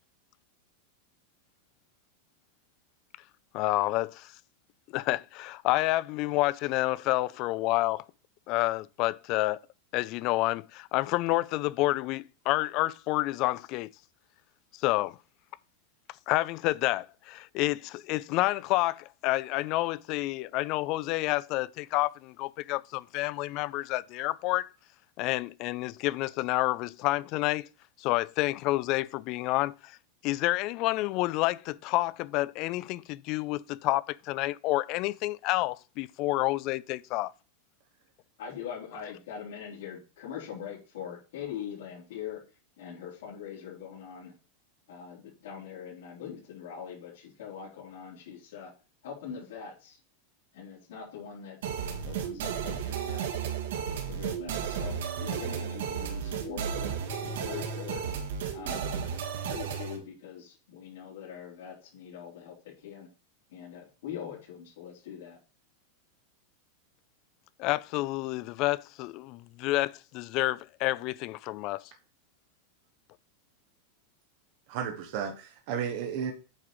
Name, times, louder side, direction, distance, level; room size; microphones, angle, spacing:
voice 1, 3.5-4.3 4.9-8.0 8.5-9.6 9.9-13.9 14.7-15.2 16.3-24.7 25.2-27.7 28.0-30.0 30.2-37.3 67.6-71.8, left 19 dB, 35° left, 0.3 m, -29 dB
voice 2, 38.4-42.4 42.8-44.3 44.9-48.7 49.0-50.0 50.5-53.4 53.8-58.0 58.5-59.0 59.5-63.1 63.5-65.4, left 8 dB, 70° left, 3.9 m, -42 dB
sound 1, 51.6-60.0, right 7 dB, 80° right, 1.9 m, -33 dB
voice 3, 74.7-76.3, right 7 dB, 45° right, 1.2 m, -33 dB
8.7 x 4.8 x 4.7 m
supercardioid pair, 170°, 0 cm